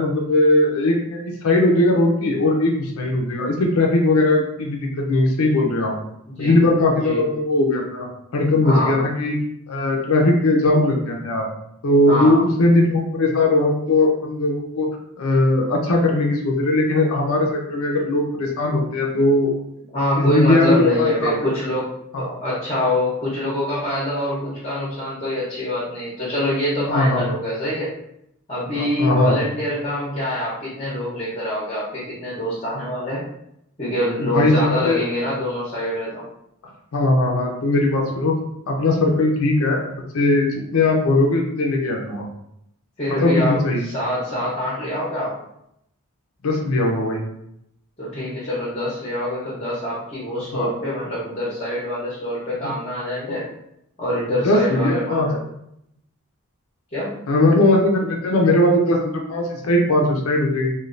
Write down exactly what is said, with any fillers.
मतलब एक इस साइड हो जाएगा रोड की और एक उस साइड हो जाएगा, इससे ट्रैफिक वगैरह की भी दिक्कत नहीं होगी। सही बोल रहे हो आप। तो जी दिन भर काफी जी। ज्यादा मतलब वो हो गया था, हड़कंप मच गया हाँ था कि ट्रैफिक जाम लग गया था यार। तो उ- हाँ उससे भी लोग परेशान हो, हम तो अपन लोगों को अ, अच्छा करने की सोच रहे हैं, लेकिन हमारे सेक्टर में अगर लोग परेशान होते हैं तो हाँ, कोई जिंदगी यार मतलब नहीं बड़ा है फिर। खराब कुछ करते हैं। लोग हाँ अच्छा हो, कुछ लोगों का फायदा और कुछ का नुकसान, तो ये अच्छी बात नहीं। तो चलो ये तो हाँ हाँ फाइनल हो गया, सही है। हाँ अभी हाँ हाँ। वॉलेंटियर काम क्या है? आप कितने लोग लेकर आओगे? आपके कितने दोस्त आने वाले हैं? क्योंकि अब लोग भाई ज्यादा अपने, लगेंगे ना, दोनों साइड है तो। हाँ हाँ हाँ, तो मेरी बात सुनो। अपना सर्कल ठीक है, बच्चे जितने आप बोलोगे उतने लेके आ जाओ आप। फिर बताओ भी कितने आप चाहिए। सात सात आठ ले आओगे आप? दस ले आऊंगा भाई। तो ठीक है, चलो दस ले आओगे तो दस आपकी वो हाँ, स्टॉल पे, मतलब उधर साइड वाले स्टॉल पे काम में आ जाएंगे, और इधर दस साइड नहीं, वाले पाँच। पांच। क्या? हाँ, मतलब ऐसा कर लेते हैं ना, मेरे वाले दस मतलब पांच इस साइड पांच उस साइड हो जाएंगे।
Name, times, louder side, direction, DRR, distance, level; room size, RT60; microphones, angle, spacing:
voice 1, 0.0-5.9 6.4-8.1 8.3-9.4 9.7-11.4 11.8-14.9 15.2-19.5 20.2-21.5 22.1-22.3 26.9-27.2 28.7-29.4 34.3-35.0 36.9-38.3 38.7-39.9 40.1-42.2 43.2-43.9 46.4-47.2 50.5-50.7 52.6-52.7 53.3-53.4 54.4-55.3 57.3-60.7, left 2 dB, 70° left, 0 dB, 0.5 m, -19 dB
voice 2, 6.3-6.7 6.9-7.2 8.6-9.0 12.0-12.4 19.9-27.9 28.5-33.2 33.8-36.2 43.0-43.6 43.8-45.4 48.0-53.5 54.0-55.4 56.9-57.2, left 1 dB, 30° left, -8 dB, 0.7 m, -25 dB
3.1 x 2.2 x 2.5 m, 0.78 s
head